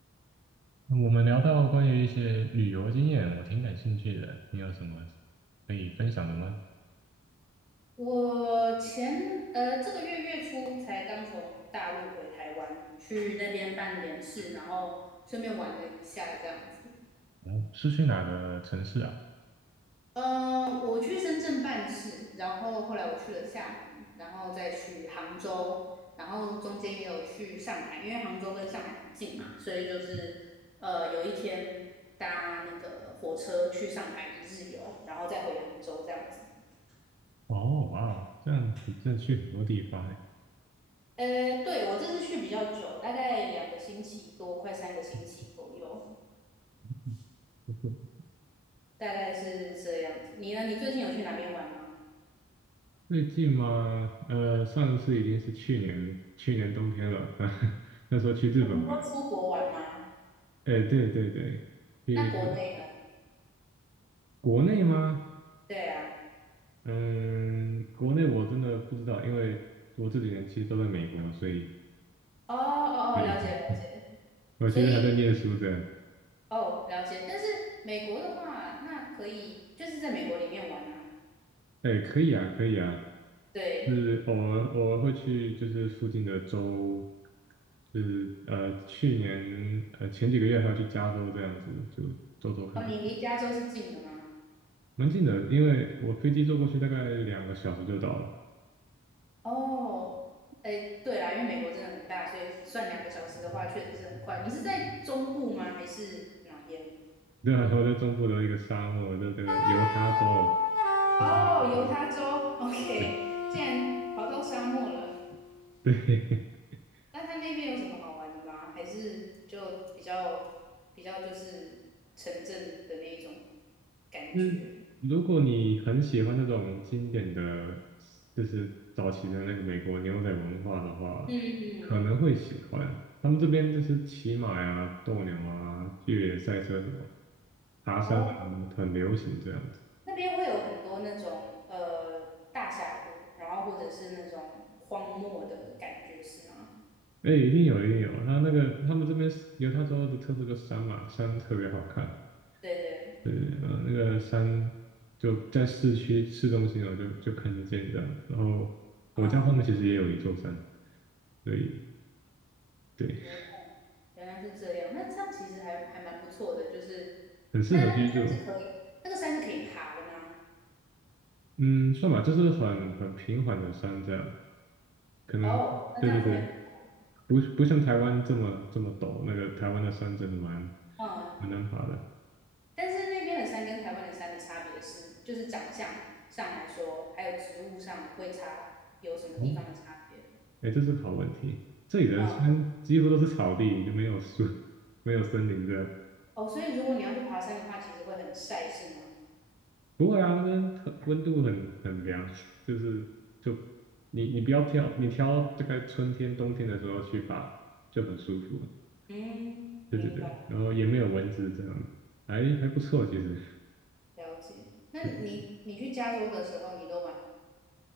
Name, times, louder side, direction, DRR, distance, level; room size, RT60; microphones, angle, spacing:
voice 1, 0.9-5.1 5.7-6.6 17.4-19.2 37.5-40.2 47.0-47.2 47.8-48.0 53.1-58.9 60.7-61.6 62.1-62.5 64.4-65.2 66.8-69.6 70.0-71.7 73.1-73.8 74.6-75.8 81.8-83.0 83.9-87.0 87.9-92.9 95.0-98.3 107.4-110.5 111.8-111.9 113.0-113.1 115.8-116.4 124.3-124.6 125.0-128.7 129.0-131.3 131.9-133.0 133.2-137.1 137.9-139.8 147.2-152.2 153.3-154.7 155.2-158.7 159.2-160.6 161.5-161.8 163.0-163.6 167.5-168.4 171.6-174.4 175.3-175.6 176.0-176.5 177.3-180.7 181.4-182.0 189.4-189.6 190.6-191.6 191.9-194.6 195.1-195.9 200.0-203.1 203.4-203.6 204.1-207.5 207.9-208.7 209.9-211.9 212.3-213.5, right 4 dB, 50° right, 6 dB, 0.4 m, -29 dB
voice 2, 8.0-15.0 15.3-16.9 20.2-25.8 26.2-30.3 30.8-31.8 32.2-36.3 41.2-46.1 49.0-51.9 58.7-60.0 62.1-63.0 65.7-66.1 72.5-74.1 74.7-75.0 76.5-81.1 83.5-83.9 92.8-94.3 99.4-100.2 100.6-107.0 111.2-115.2 117.1-119.2 119.5-120.5 121.0-121.8 122.2-123.4 124.1-124.7 131.3-132.0 138.1-138.2 140.1-142.3 142.5-146.7 152.6-153.1 159.2-159.5 163.2-163.7 164.2-167.1 167.7-167.9 168.3-168.7 169.0-170.3 175.4-176.4 176.7-176.8 181.0-181.4 182.8-186.0 186.3-188.6 189.0-190.2 192.2-192.3 196.4-199.1 209.1-210.3 214.1-214.7 214.9-217.1, equal, ahead, -7 dB, 2.0 m, -35 dB
sound 1, 109.5-115.3, left 2 dB, 65° left, 1.0 m, -30 dB
7.4 x 6.2 x 5.7 m, 1.2 s
head